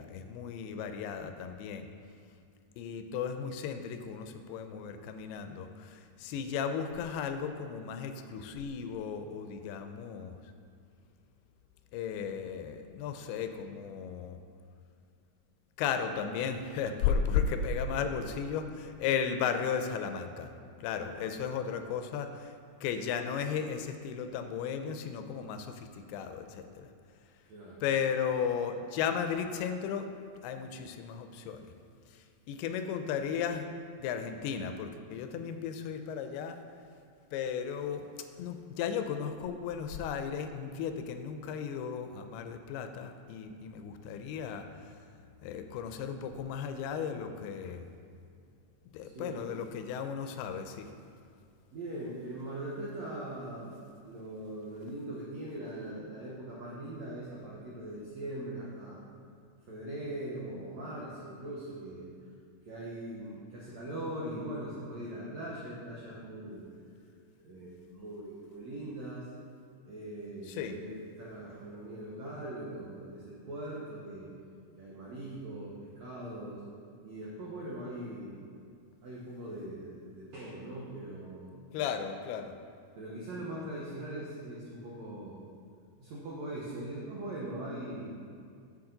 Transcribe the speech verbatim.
es muy variada también y todo es muy céntrico, uno se puede mover caminando. Si ya buscas algo como más exclusivo o digamos, eh, no sé, como caro también, porque pega más al bolsillo, el barrio de Salamanca. Claro, eso es otra cosa que ya no es ese estilo tan bohemio, sino como más sofisticado, etcétera. Pero ya Madrid Centro hay muchísimas opciones. ¿Y qué me contarías de Argentina? Porque yo también pienso ir para allá, pero no, ya yo conozco Buenos Aires, fíjate que nunca he ido a Mar del Plata y, y me gustaría eh, conocer un poco más allá de lo que, de, sí. bueno, de lo que ya uno sabe, sí. Bien, en Mar del Plata lo, lo lindo que tiene, la, la época más linda es a partir de diciembre hasta febrero o marzo incluso, que, que, hay, que hace calor y bueno, se puede ir a la playa, hay playas muy, eh, muy, muy lindas, eh, sí. está la gastronomía local, es el puerto, que, que hay mariscos, pescados y después bueno, hay, hay un poco de, de, de todo, ¿no? Pero, Claro, claro. Pero quizás lo más tradicional es, es, un, poco, es un poco eso. Y después, bueno, hay,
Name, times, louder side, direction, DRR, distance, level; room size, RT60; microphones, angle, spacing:
voice 1, 0.0-1.9 2.8-10.4 11.9-14.4 15.8-20.5 20.8-22.5 22.8-26.9 27.8-30.1 30.4-31.7 32.1-33.7 34.0-36.6 37.3-38.1 38.4-45.1 45.4-47.9 48.9-50.9 70.5-70.8 81.7-82.6, left 7 dB, 85° left, 7 dB, 2.4 m, -35 dB
voice 2, 27.5-27.8 49.0-49.4 51.7-59.0 59.7-62.1 62.6-66.7 67.4-69.3 69.9-74.3 74.8-76.6 77.0-78.4 79.0-81.5 82.9-85.4 86.0-88.2, right 1 dB, 80° right, -5 dB, 1.5 m, -41 dB
8.7 x 7.4 x 3.8 m, 2.3 s
omnidirectional pair, 4.7 m